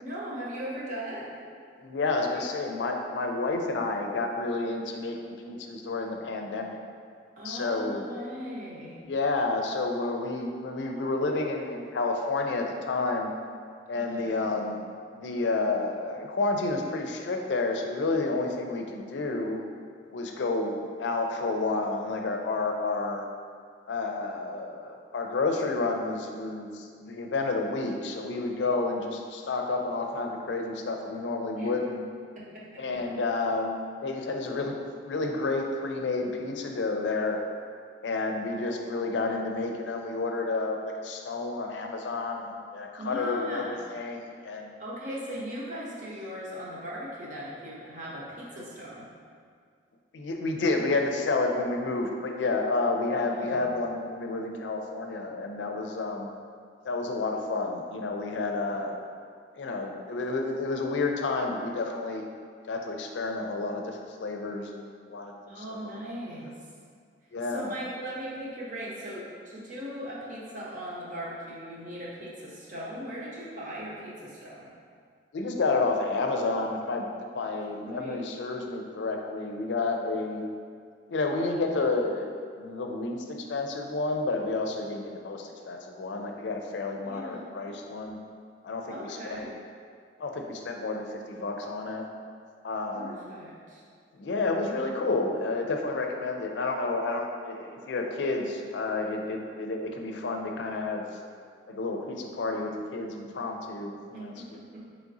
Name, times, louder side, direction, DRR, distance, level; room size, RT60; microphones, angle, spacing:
voice 1, 0.0-1.3 2.3-2.4 7.4-9.0 14.0-14.4 31.5-31.7 32.3-32.8 43.0-43.7 44.8-49.1 53.2-53.6 65.5-66.5 67.5-74.7 77.8-78.2 87.0-87.5 88.9-89.6 92.9-93.8 104.1-104.8, equal, 45° right, -6 dB, 0.8 m, -39 dB
voice 2, 1.8-6.8 7.4-8.1 9.0-13.3 13.9-14.8 15.1-19.6 20.1-23.2 23.9-32.0 32.8-37.4 38.0-40.8 41.0-44.7 50.1-56.3 56.9-59.0 59.6-62.2 62.7-66.0 67.3-67.8 75.3-77.0 77.3-80.4 81.1-88.2 88.6-89.5 90.2-92.1 92.6-93.3 94.2-101.0 101.7-104.3, left 3 dB, 85° left, 3 dB, 0.4 m, -30 dB
4.7 x 3.1 x 2.6 m, 2.1 s
head